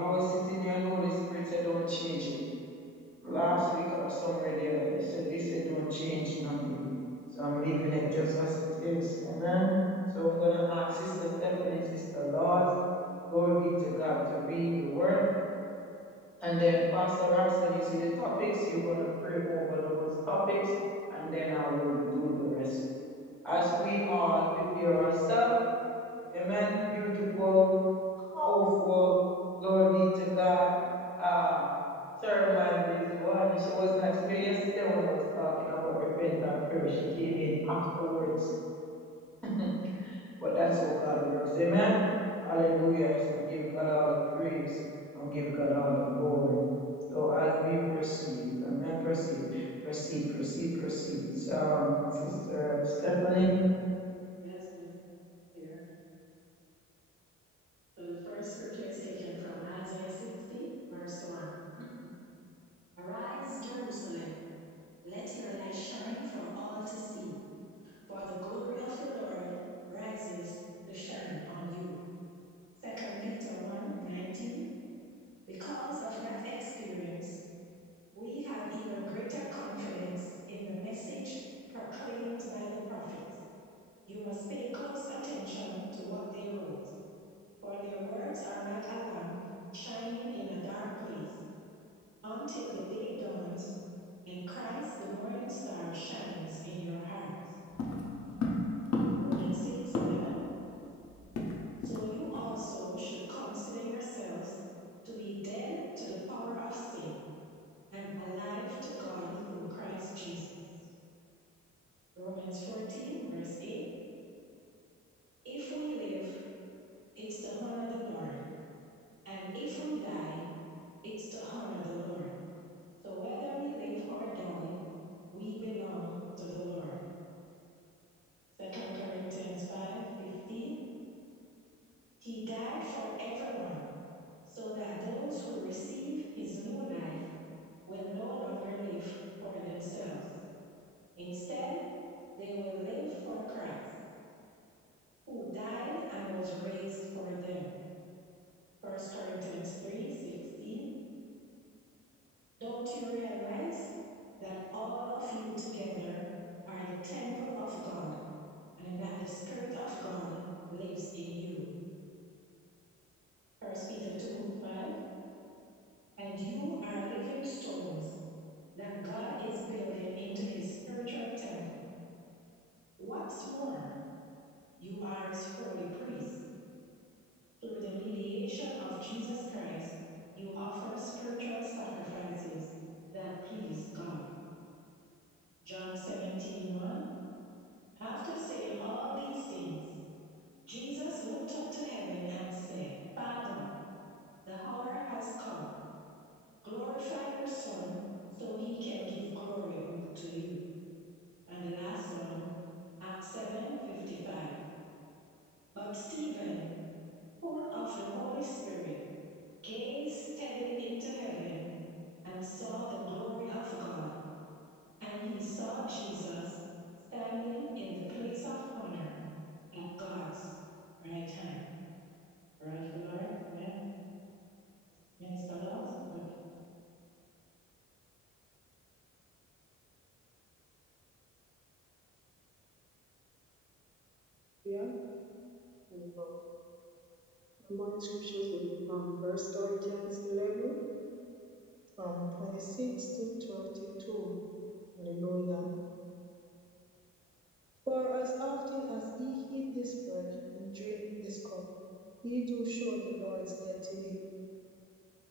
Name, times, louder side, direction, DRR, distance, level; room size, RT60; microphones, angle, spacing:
voice 1, 0.0-2.4 3.2-6.8 7.3-9.7 10.1-12.7 13.3-15.2 16.4-20.7 21.1-22.8 23.4-25.6 26.3-27.7 28.3-29.1 29.6-30.7 31.2-31.7 32.2-38.5 39.4-39.7 40.0-41.9 42.4-44.8 45.1-46.6 47.1-53.4, equal, 5° left, -9 dB, 1.0 m, -30 dB
voice 2, 54.4-55.8 58.0-62.1 63.0-64.4 65.0-67.3 67.8-69.6 69.9-70.6 70.9-72.0 72.8-74.7 75.5-77.4 78.1-81.4 81.7-83.2 84.1-86.7 87.6-89.4 89.7-91.4 92.2-93.7 94.2-97.6 99.2-100.4 101.8-104.5 105.0-107.2 107.9-110.5 112.2-113.8 115.4-116.4 117.1-118.4 119.2-120.4 121.0-122.3 123.0-124.7 125.3-127.0 128.6-130.7 132.2-133.9 134.4-137.3 137.9-139.1 139.4-140.3 141.2-141.8 142.4-143.7 145.3-147.7 148.8-150.9 152.6-153.9 154.4-156.2 156.6-158.2 158.8-160.4 160.7-161.7 163.6-164.9 166.2-168.1 168.7-171.8 173.0-173.9 174.8-176.3 177.6-179.9 180.3-182.6 183.1-184.2 185.6-187.1 188.0-189.8 190.7-193.7 194.5-195.7 196.6-198.0 198.3-200.6 201.5-202.4 203.0-204.6 205.7-206.7 207.4-208.9 209.6-211.6 212.2-214.2 215.0-216.6 217.1-219.2 219.7-220.6 221.0-221.6 222.6-223.7 225.2-226.2, right 1 dB, 55° right, -12 dB, 1.3 m, -40 dB
sound 1, 97.8-100.4 100.7-100.8 101.1-102.1 102.3-102.6 102.9-103.2, left 1 dB, 60° left, 0.5 m, -33 dB
voice 3, 235.9-236.5 237.6-240.7 242.0-244.4 245.0-245.7 247.9-251.6 252.2-254.1, right 1 dB, 15° right, -2 dB, 0.4 m, -37 dB
3.0 x 2.4 x 2.2 m, 2.5 s
cardioid pair, 90°, 30 cm